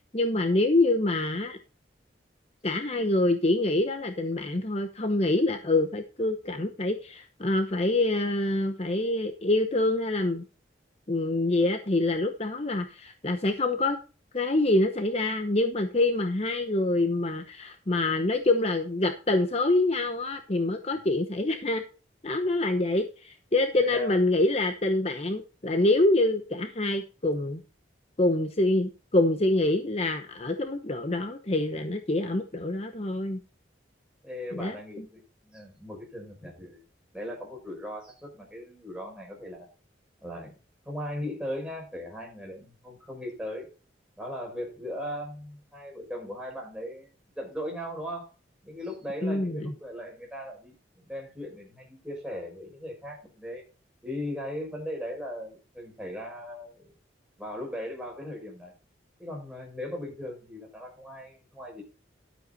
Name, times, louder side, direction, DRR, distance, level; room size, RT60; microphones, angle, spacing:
voice 1, 0.1-1.6 2.6-10.4 11.1-14.0 14.3-21.8 22.2-27.6 28.2-33.4 34.5-34.7 49.2-49.7, left 2 dB, 35° left, 7 dB, 0.9 m, -26 dB
voice 2, 23.8-24.2 34.2-36.8 37.1-39.7 40.2-40.5 40.9-43.7 44.2-48.3 48.6-53.6 54.0-56.9 57.4-58.7 59.2-61.8, left 1 dB, 5° right, -1 dB, 5.8 m, -38 dB
12.5 x 8.2 x 4.0 m, 0.33 s
head